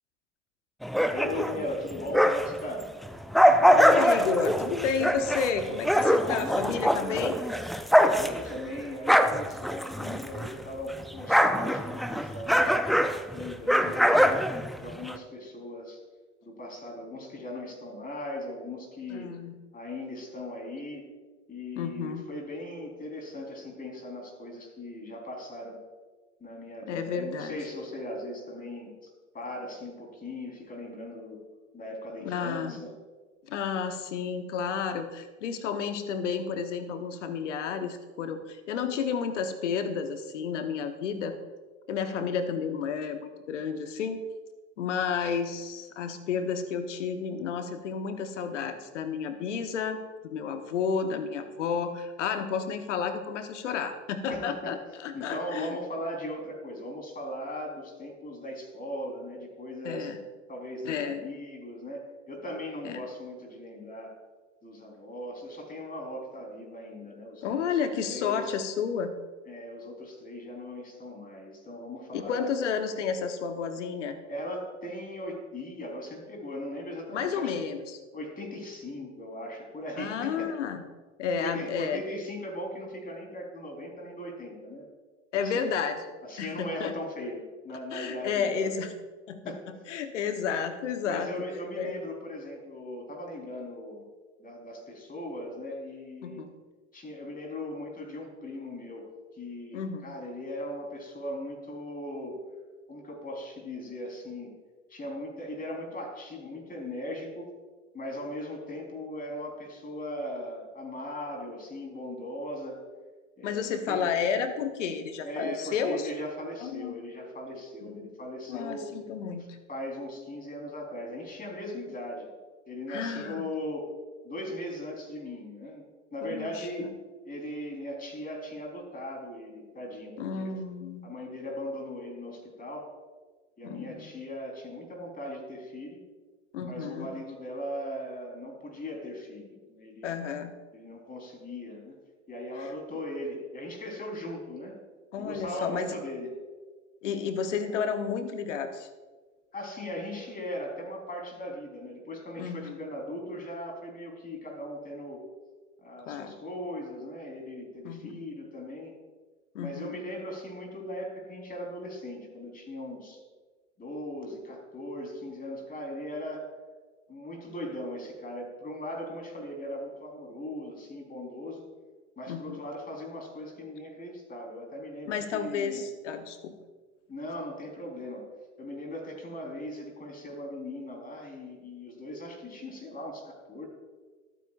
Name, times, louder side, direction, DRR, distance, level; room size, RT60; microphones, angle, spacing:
sound 1, 0.8-2.6 3.0-10.6 10.9-15.2, equal, ahead, 0.5 m, -23 dB
voice 1, 1.1-2.8 8.0-12.8 13.3-14.5 14.8-16.0 16.4-19.3 19.7-21.1 21.5-25.8 26.4-28.9 29.3-31.4 31.7-32.9 54.3-54.7 55.1-60.1 60.5-64.1 64.6-67.8 68.0-68.6 69.5-72.5 74.3-77.5 78.1-80.5 81.4-84.8 85.4-85.7 86.2-88.7 89.4-89.6 91.0-94.0 94.4-96.4 96.9-102.4 102.9-104.5 104.9-107.5 107.9-112.8 113.4-114.1 115.2-118.9 119.7-122.3 122.7-123.9 124.2-125.8 126.1-126.9 127.2-130.5 131.0-132.9 133.6-136.0 136.6-140.1 140.7-141.9 142.3-144.7 145.2-146.3 149.5-155.2 155.8-159.0 159.6-163.2 163.8-166.5 167.1-171.6 172.2-175.8 177.1-178.3 178.6-183.7, left 1 dB, 25° left, 1 dB, 4.2 m, -38 dB
voice 2, 3.7-7.4 19.1-19.5 21.8-22.2 26.9-27.6 32.2-32.8 33.5-41.4 41.9-44.2 44.8-50.0 50.2-55.8 59.8-60.2 60.8-61.2 62.8-63.0 67.4-69.1 72.1-74.2 77.1-78.0 80.0-80.8 81.2-82.0 85.3-86.1 86.4-86.9 87.9-88.9 89.3-91.3 91.8-91.9 96.2-96.5 99.7-100.1 113.4-116.1 116.6-117.0 117.8-118.1 118.5-119.6 122.9-123.4 126.2-126.9 130.2-131.1 133.7-134.1 136.5-137.1 140.0-140.5 142.6-142.7 145.1-146.0 147.0-148.9 152.4-152.8 156.1-156.3 157.8-158.2 159.5-160.0 172.3-172.6 175.0-176.5, left 6 dB, 75° left, 8 dB, 1.2 m, -31 dB
25.0 x 9.1 x 2.6 m, 1.4 s
figure-of-eight pair, 75°, 37 cm